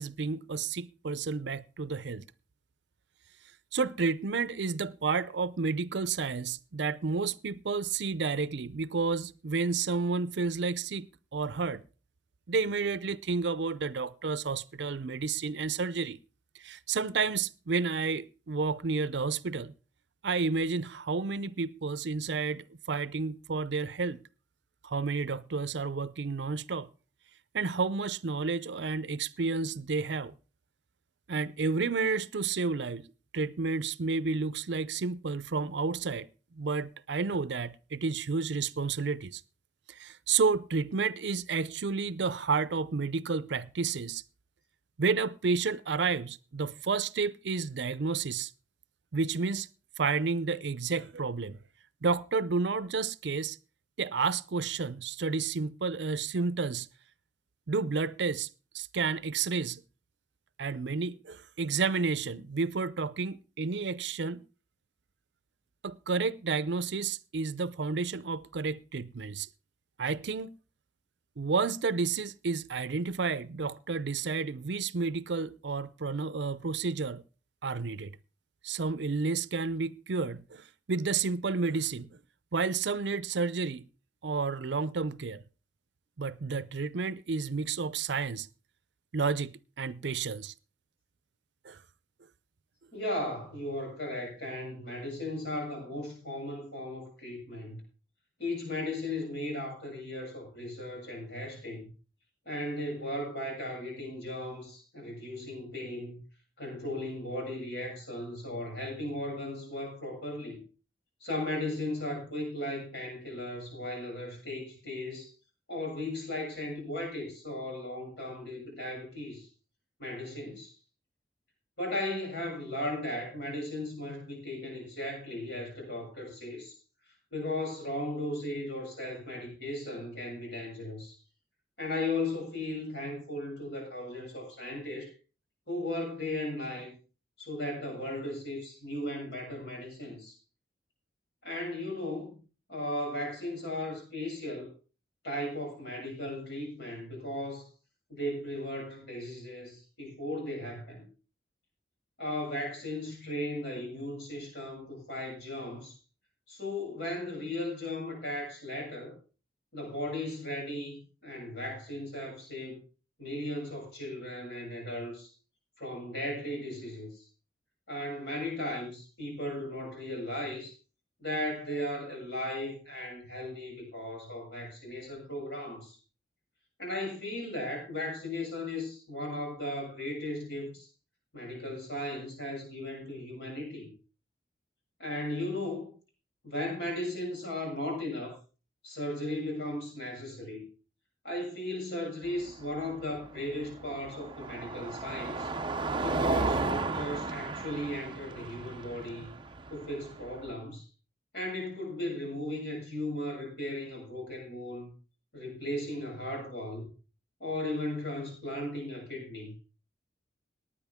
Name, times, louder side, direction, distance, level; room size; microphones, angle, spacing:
voice 1, 0.0-2.2 3.7-11.1 11.3-11.8 12.5-16.2 16.6-19.7 20.2-24.2 24.8-26.9 27.5-30.3 31.3-33.1 33.3-36.3 36.5-39.4 39.9-44.2 45.0-48.5 49.1-49.7 50.0-51.6 52.0-53.6 54.0-56.9 57.7-58.5 58.7-59.8 60.6-64.4 65.8-69.5 70.0-70.6 71.4-77.2 77.6-78.1 78.6-82.1 82.5-83.8 84.2-85.4 86.2-88.5 89.1-90.5 91.6-91.8, right 4 dB, 70° right, 0.6 m, -31 dB
voice 2, 92.9-97.8 98.4-101.9 102.5-106.2 106.6-110.6 111.2-115.3 115.7-119.5 120.0-120.7 121.8-126.7 127.3-131.2 131.8-135.1 135.7-137.0 137.4-140.4 141.4-142.4 142.7-144.7 145.2-147.7 148.1-151.1 152.2-156.0 156.5-159.1 159.7-162.8 163.2-165.3 165.8-167.3 167.9-170.7 171.2-176.0 176.8-180.9 181.3-183.9 185.0-185.9 186.4-188.3 188.8-190.6 191.2-195.5 196.0-199.3 199.7-200.8 201.3-204.9 205.3-206.9 207.4-209.5, left 1 dB, 65° left, 7.5 m, -36 dB
Car passing by, 192.2-200.5, right 3 dB, 25° right, 0.5 m, -34 dB
18.5 x 9.9 x 3.6 m
head